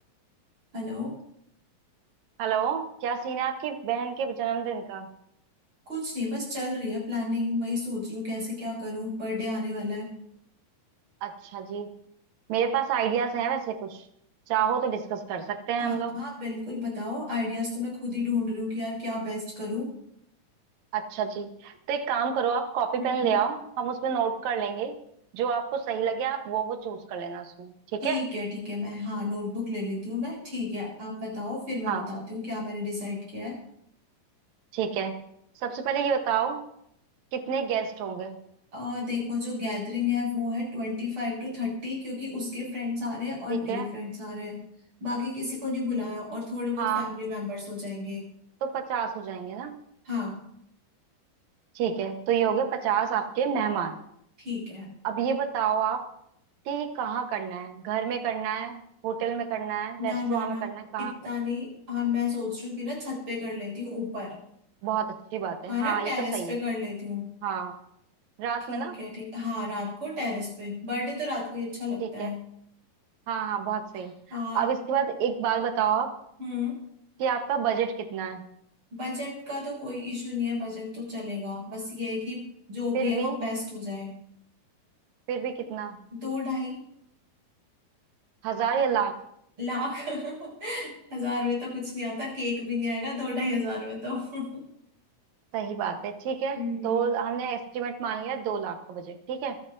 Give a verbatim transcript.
Hello. Hello. क्या scene है आपकी बहन के जन्मदिन का? कुछ नहीं, बस चल रही है प्लानिंग। वही सोच रही हूँ कैसे क्या करूँ, बर्थडे आने वाला है। अच्छा जी। मेरे पास आइडियाज हैं वैसे कुछ। चाहो तो डिस्कस कर सकते हैं हाँ हम लोग। हाँ, बिल्कुल बताओ। आइडियाज तो मैं खुद ही ढूंढ रही हूँ कि यार क्या बेस्ट करूँ। अच्छा जी। तो एक काम करो, आप कॉपी पेन ले आओ। हम उसमें नोट कर लेंगे। जो आपको सही लगे आप वो वो चूज कर लेना उसमें, ठीक है? ठीक है ठीक है, मैं हाँ नोटबुक ले लेती हूँ मैं। ठीक है, आप बताओ फिर मैं हाँ, बताती हूँ क्या मैंने डिसाइड किया है। ठीक है। सबसे पहले ये बताओ, कितने गेस्ट होंगे? और देखो, जो गैदरिंग है वो है ट्वेंटी फाइव टू थर्टी, क्योंकि उसके फ्रेंड्स आ रहे हैं और ठीक है। मेरे फ्रेंड्स आ रहे हैं। बाकी किसी को नहीं बुलाया, और थोड़े बहुत हाँ, फैमिली मेंबर्स हो जाएंगे। तो पचास हो जाएंगे ना? हाँ। ठीक है, तो ये हो गए पचास आपके मेहमान। ठीक है। अब ये बताओ आप कि ये कहाँ करना है, घर में करना है, होटल में करना है, ना ना रेस्टोरेंट में ना, करना है, कहाँ इतना करना है? नहीं। हाँ, मैं सोच रही हूँ कि ना छत पे कर लेती हूँ ऊपर। बहुत अच्छी बात है, हाँ ना, हाँ ये तो टेरेस सही पे है। कर लेती हूँ। हाँ, रात में ना? ठीक है ठीक है, हाँ रात को टेरेस पे, बर्थडे तो रात को ही अच्छा लगता ठीक है। है। हाँ हाँ, बहुत सही। अब हाँ। इसके बाद एक बात बताओ आप हम्म। कि आपका बजट कितना है? बजट का तो कोई इशू नहीं है, बजट तो चलेगा, बस ये है कि जो भी फिर है भी वो बेस्ट हो जाए। फिर भी कितना? दो ढाई। हजार या लाख? लाख हजार में तो कुछ नहीं आता, केक भी नहीं आएगा दो ढाई हजार में तो सही बात है, ठीक है। तो हम्म। हमने एस्टिमेट मान लिया दो लाख का बजट, ठीक है।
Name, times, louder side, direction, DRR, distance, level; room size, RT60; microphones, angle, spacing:
voice 1, 0.7-1.1 5.9-10.1 15.8-19.9 23.0-23.4 28.0-33.6 38.7-44.6 45.0-48.3 50.0-50.4 54.4-54.9 60.0-60.7 61.0-64.4 65.7-67.3 68.7-72.4 74.3-74.6 76.4-76.8 78.9-84.1 86.1-86.8 89.6-94.6 96.5-97.0, left 3 dB, 35° right, -2 dB, 8.1 m, -32 dB
voice 2, 2.4-5.1 11.2-11.9 12.5-14.1 14.5-16.1 20.9-25.0 25.3-28.2 31.9-32.0 34.7-35.2 35.6-36.6 37.3-38.4 43.5-43.9 46.8-47.1 48.6-49.7 51.8-54.0 55.0-56.0 56.7-61.1 64.8-66.6 67.4-67.7 68.4-68.9 72.0-72.3 73.3-74.1 74.6-76.1 77.2-78.4 82.9-83.4 85.3-86.0 88.4-89.1 95.5-99.6, right 7 dB, 60° right, 5 dB, 2.4 m, -29 dB
26.5 x 13.5 x 2.8 m, 0.73 s
omnidirectional pair, 4.1 m